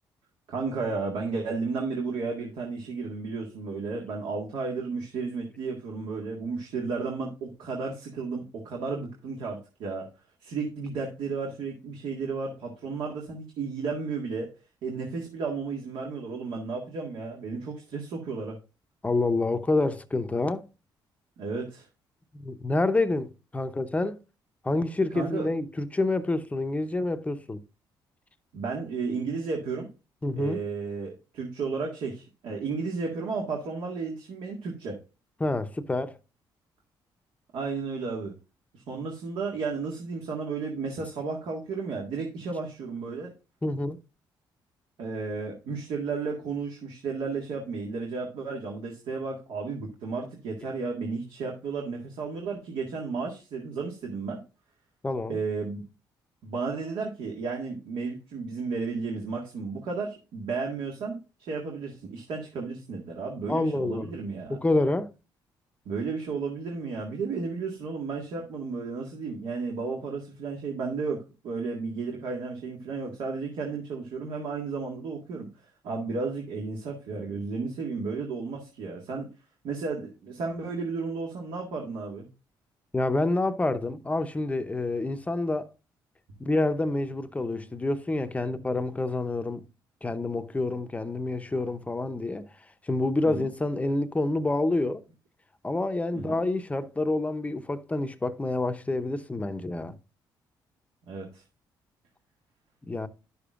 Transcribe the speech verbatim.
Kanka ya ben geldiğimden beri buraya bir tane işe girdim biliyorsun böyle. Ben altı aydır müşteri hizmetliği yapıyorum böyle. Bu müşterilerden ben o kadar sıkıldım, o kadar bıktım ki artık ya. Sürekli bir dertleri var, sürekli bir şeyleri var. Patronlar da sen hiç ilgilenmiyor bile. E, nefes bile almama izin vermiyorlar oğlum ben ne yapacağım ya? Beni çok stres sokuyorlar ha. Allah Allah, o kadar sıkıntı ha. Evet. Neredeydin kanka sen? Hangi şirketin? Kanka Ne, Türkçe mi yapıyorsun? İngilizce mi yapıyorsun? ben e, İngilizce yapıyorum. Hı hı. E, Türkçe olarak şey, e, İngilizce yapıyorum ama patronlarla iletişim benim Türkçe. Ha, süper. Aynen öyle abi. Sonrasında yani nasıl diyeyim sana böyle mesela sabah kalkıyorum ya direkt işe başlıyorum böyle. Hı hı. Ee, müşterilerle konuş, müşterilerle şey yap, maillere cevap ver, canlı desteğe bak. Abi bıktım artık yeter ya beni hiç şey yapmıyorlar, nefes almıyorlar ki geçen maaş istedim, zam istedim ben. Tamam. Ee, Bana dediler ki yani Mevlütçüm bizim verebileceğimiz maksimum bu kadar. Beğenmiyorsan şey yapabilirsin, işten çıkabilirsin dediler. Abi böyle bir Allah şey Allah. olabilir mi O ya? kadar ha. Böyle bir şey olabilir mi ya? Bir de beni biliyorsun oğlum ben şey yapmadım böyle nasıl diyeyim? Yani baba parası falan şey bende yok. Böyle bir gelir kaynağım şeyim falan yok. Sadece kendim çalışıyorum hem aynı zamanda da okuyorum. Abi birazcık el insaf ya gözlerini seveyim böyle de olmaz ki ya. Sen mesela sen böyle bir durumda olsan ne yapardın abi? Ya ben ne yapardım? Abi şimdi e, insan da bir yerde mecbur kalıyor. İşte diyorsun ya, kendi paramı kazanıyorum. Kendim okuyorum. Kendim yaşıyorum falan diye. Şimdi bu Hı biraz hı. insanın elini kolunu bağlıyor. Ama Hı yani hı. daha iyi şartları olan bir ufaktan iş bakmaya başlayabilirsin bence ya. Evet. Ya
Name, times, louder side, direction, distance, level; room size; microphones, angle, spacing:
voice 1, 0.5-10.1 10.4-14.5 14.8-18.6 21.4-21.9 25.1-25.5 28.5-29.9 30.4-35.0 37.5-38.4 38.7-43.3 45.0-54.4 55.3-55.8 56.4-64.6 65.9-79.3 79.6-82.3 93.2-93.4 96.1-96.4 101.1-101.4, right 4 dB, 80° right, 1.8 m, -33 dB
voice 2, 19.0-20.7 22.3-24.2 24.6-27.6 30.2-30.6 35.4-36.2 43.6-44.0 55.0-55.4 63.5-64.1 64.5-65.1 82.9-85.7 86.4-89.6 90.0-92.5 92.8-95.0 95.6-100.0 102.8-103.1, left 2 dB, 15° left, 0.7 m, -28 dB
11.0 x 6.8 x 2.5 m
cardioid pair, 105°, 8 cm